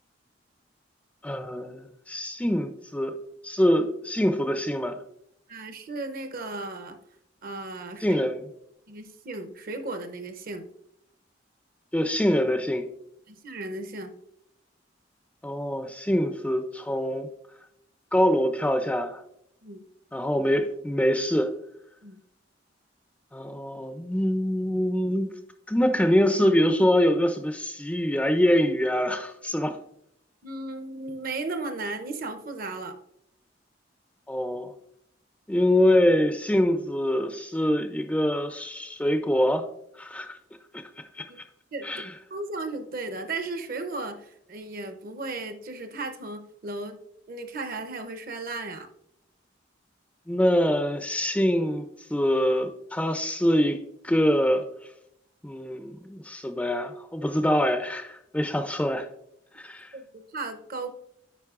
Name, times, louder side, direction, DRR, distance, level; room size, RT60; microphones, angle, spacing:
voice 1, 1.2-3.1 3.4-5.0 8.0-8.4 11.9-12.9 15.4-17.3 18.1-19.2 20.1-21.5 23.3-25.3 25.7-29.8 34.3-34.7 35.5-39.6 40.0-40.4 40.7-40.8 41.2-41.3 41.8-42.1 50.3-54.6 55.4-59.0 59.6-59.9, equal, 5° left, 7 dB, 0.4 m, -24 dB
voice 2, 5.5-7.0 7.4-8.2 8.9-10.7 13.3-14.1 19.6-19.8 22.0-22.2 30.4-33.0 41.3-41.4 41.7-41.9 42.3-47.0 47.3-48.9 59.9-60.9, right 2 dB, 50° right, 8 dB, 0.7 m, -35 dB
9.1 x 5.1 x 2.4 m, 0.73 s
head